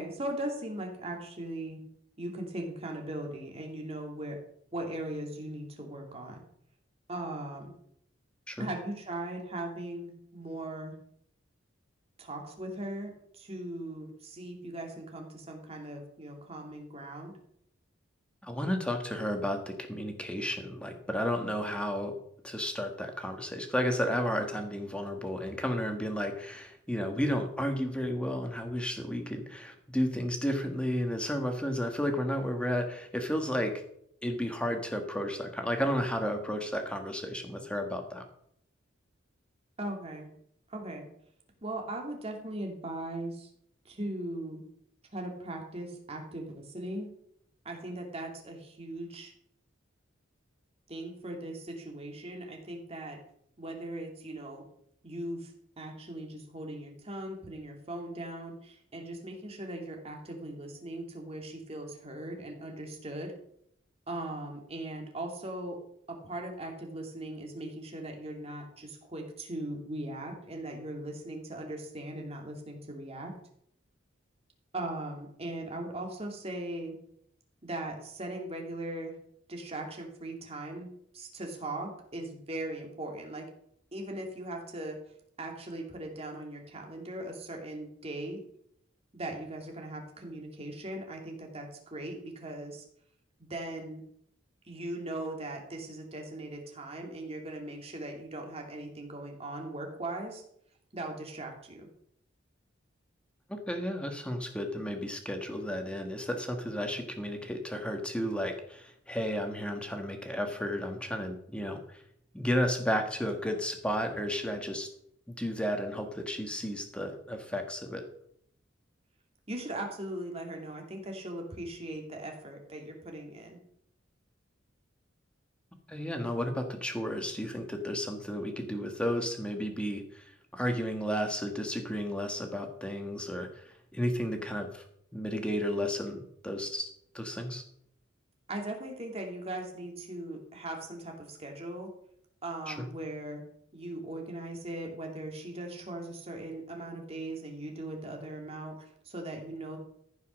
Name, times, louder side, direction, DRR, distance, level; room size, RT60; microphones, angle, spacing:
voice 1, 0.0-1.8 2.2-4.4 4.7-6.4 7.1-7.7 8.6-10.9 12.2-17.3 39.8-40.3 40.7-41.1 41.6-43.5 43.8-44.6 45.1-47.1 47.6-49.3 50.9-53.2 53.6-54.6 55.0-63.3 64.1-65.8 66.1-73.3 74.7-77.0 77.6-79.1 79.5-80.9 81.1-83.5 83.9-85.0 85.4-88.4 89.1-92.8 93.4-94.0 94.6-100.4 100.9-101.9 119.5-123.6 138.5-141.9 142.4-143.4 143.7-149.8, right 1 dB, 30° right, 2 dB, 2.4 m, -39 dB
voice 2, 18.4-22.1 22.4-33.8 34.2-38.2 103.5-112.0 112.3-114.9 115.3-118.0 125.9-134.8 135.1-137.6 142.7-142.9, equal, 5° left, 4 dB, 1.6 m, -33 dB
14.0 x 5.6 x 6.3 m, 0.71 s
head